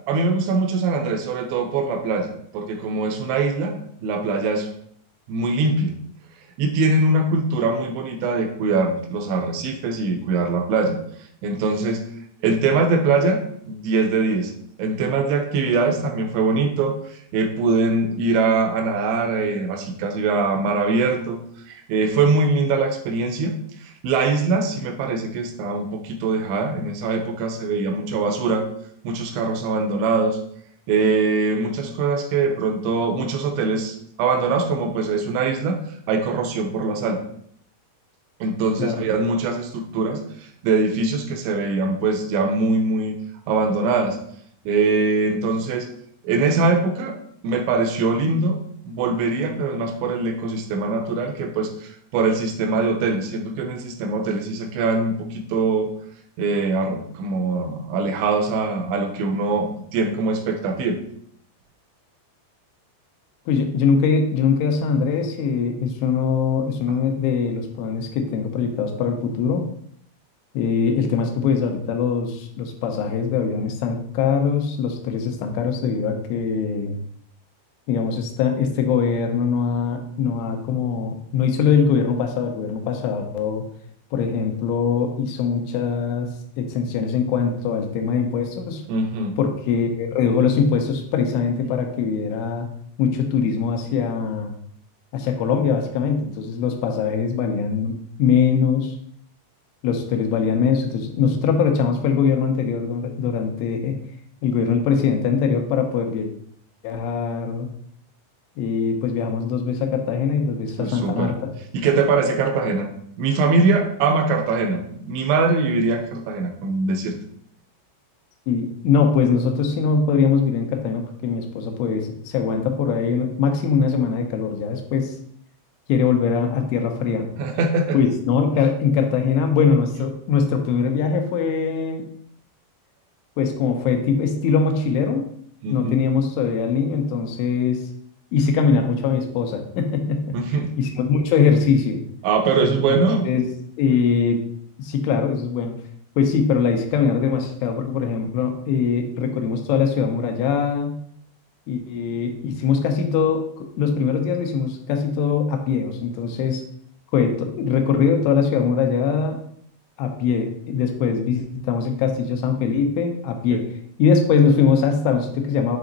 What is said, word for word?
A mí me gusta mucho San Andrés, sobre todo por la playa, porque como es una isla, la playa es muy limpia y tienen una cultura muy bonita de cuidar los arrecifes y cuidar la playa. Entonces, en temas de playa, diez de diez. En temas de actividades también fue bonito, eh, pude ir a, a nadar, eh, así casi a mar abierto, eh, fue muy linda la experiencia. La isla sí me parece que está un poquito dejada, en esa época se veía mucha basura, muchos carros abandonados, eh, muchas cosas que de pronto, muchos hoteles abandonados, como pues es una isla, hay corrosión por la sal. Entonces Claro. había muchas estructuras de edificios que se veían pues ya muy muy abandonadas. Eh, entonces, en esa época me pareció lindo, volvería, pero más por el ecosistema natural que pues por el sistema de hoteles. Siento que en el sistema de hoteles sí se quedan un poquito eh, a- como alejados a, a lo que uno tiene como expectativa. Pues yo, yo nunca, he- yo nunca he ido a San Andrés y es uno, es uno de los planes que tengo proyectados para el futuro. Eh, el tema es que pues ahorita los, los pasajes de avión están caros, los hoteles están caros debido a que, digamos, esta, este gobierno no ha, no ha como, no hizo lo del gobierno pasado. El gobierno pasado, por ejemplo, hizo muchas exenciones en cuanto al tema de impuestos, Ujú. porque redujo los impuestos precisamente para que hubiera mucho turismo hacia, hacia Colombia, básicamente. Entonces los pasajes valían menos, los hoteles valían menos. Entonces nosotros aprovechamos fue el gobierno anterior, dur- durante eh, el gobierno del presidente anterior para poder viajar. Y pues viajamos dos veces a Cartagena y dos veces a Pues Santa súper. Marta. ¿Y qué te parece Cartagena? Mi familia ama Cartagena. Mi madre viviría en Cartagena, con decirte. Y no, pues nosotros sí no podríamos vivir en Cartagena porque mi esposa pues se aguanta por ahí máximo una semana de calor, ya después quiere volver a, a tierra fría. Pues no, en, Car- en Cartagena, bueno, nuestro, nuestro primer viaje fue pues como fue tipo estilo mochilero, no Ujú. teníamos todavía el niño, entonces hice caminar mucho a mi esposa. Hicimos mucho ejercicio. Ah, pero eso es bueno. Entonces, eh, sí, claro, eso es bueno. Pues sí, pero la hice caminar demasiado porque, por ejemplo, eh, recorrimos toda la ciudad amurallada y, y hicimos casi todo, los primeros días lo hicimos casi todo a pie, o sea, entonces fue to- recorrido toda la ciudad amurallada a pie. Después visitamos el Castillo San Felipe a pie y después nos fuimos hasta un sitio que se llama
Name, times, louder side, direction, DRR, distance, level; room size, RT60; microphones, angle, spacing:
voice 1, 0.1-2.3 2.5-4.7 5.3-5.9 6.6-11.0 11.4-12.0 12.4-14.5 14.8-17.0 17.3-21.4 21.7-23.6 24.0-28.6 29.0-30.4 30.9-35.8 36.1-37.2 38.4-40.2 40.6-43.2 43.5-44.2 44.7-45.9 46.2-47.2 47.4-48.6 48.9-55.9 56.4-61.0 88.9-89.3 110.8-111.3 111.7-112.9 113.2-117.2 127.4-128.0 135.6-136.0 140.3-140.7 142.2-143.3, right 3 dB, 80° right, 4 dB, 2.8 m, -22 dB
voice 2, 63.5-69.7 70.5-77.0 77.9-83.6 84.1-86.3 86.6-88.8 89.4-92.7 93.0-94.5 95.1-99.0 99.8-103.9 104.4-106.3 106.8-107.7 108.6-111.5 118.5-125.1 125.9-127.2 127.9-132.1 133.4-135.2 135.7-137.8 138.3-140.4 140.8-142.0 142.6-143.0 143.2-143.5 143.8-144.4 144.8-145.7 146.2-151.0 151.7-156.6 157.1-159.4 160.0-163.7 164.0-165.8, left 6 dB, 80° left, 5 dB, 3.1 m, -22 dB
8.0 x 3.4 x 3.9 m, 0.64 s
omnidirectional pair, 5.7 m